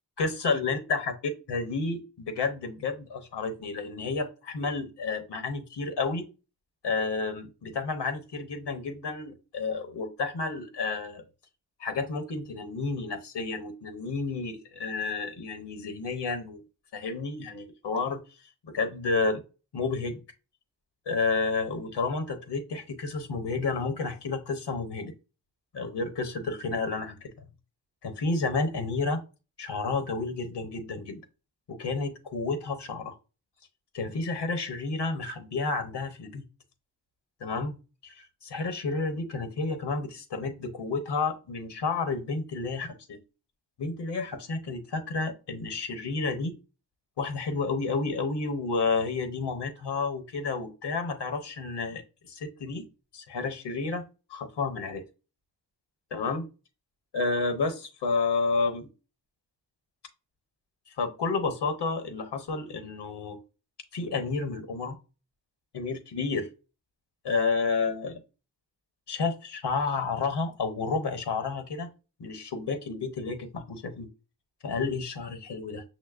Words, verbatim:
القصة اللي انت حكيتها دي بجد بجد اشعرتني، لان هي بتحمل آه، معاني كتير قوي. آم، بتحمل معاني كتير جدا جدا، آه، وبتحمل آه، حاجات ممكن تنميني نفسيا وتنميني آه، يعني ذهنيا. فاهمني؟ يعني الحوار بجد مبهج. آه، وطالما انت ابتديت تحكي قصص مبهجة، انا ممكن احكي لك قصة مبهجة غير قصة الخناقة اللي انا حكيتها. كان في زمان أميرة شعرها طويل جدا جدا جدا، وكانت قوتها في شعرها. كان في ساحرة شريرة مخبيها عندها في البيت. تمام. الساحرة الشريرة دي كانت هي كمان بتستمد قوتها من شعر البنت اللي هي حبساها. البنت اللي هي حبساها كانت فاكرة إن الشريرة دي واحدة حلوة أوي أوي أوي، وهي دي مامتها وكده وبتاع. ما تعرفش إن الست دي الساحرة الشريرة خطفها من عيلتها. تمام. آه بس ف فبكل بساطة اللي حصل إنه في أمير من الأمراء، أمير كبير، آه شاف شعرها أو ربع شعرها كده من الشباك البيت اللي هي كانت محبوسة فيه، فقال إيه الشعر الحلو ده؟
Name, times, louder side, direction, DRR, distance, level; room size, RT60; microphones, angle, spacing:
voice 1, 0.2-1.1 1.5-6.2 6.8-11.2 11.8-16.6 16.9-18.2 18.6-19.4 19.7-20.2 21.1-25.1 25.7-27.4 28.0-29.2 29.6-31.2 31.7-33.1 33.9-36.4 37.4-37.8 38.0-43.2 43.8-46.5 47.2-52.8 53.1-54.0 54.3-55.0 56.1-56.5 57.1-58.9 61.0-63.4 63.9-65.0 65.7-66.5 67.2-68.2 69.1-71.9 72.2-74.1 74.6-75.8, left 4 dB, 65° left, 7 dB, 0.9 m, -31 dB
6.1 x 2.1 x 2.4 m, 0.32 s
cardioid pair, 40°, 44 cm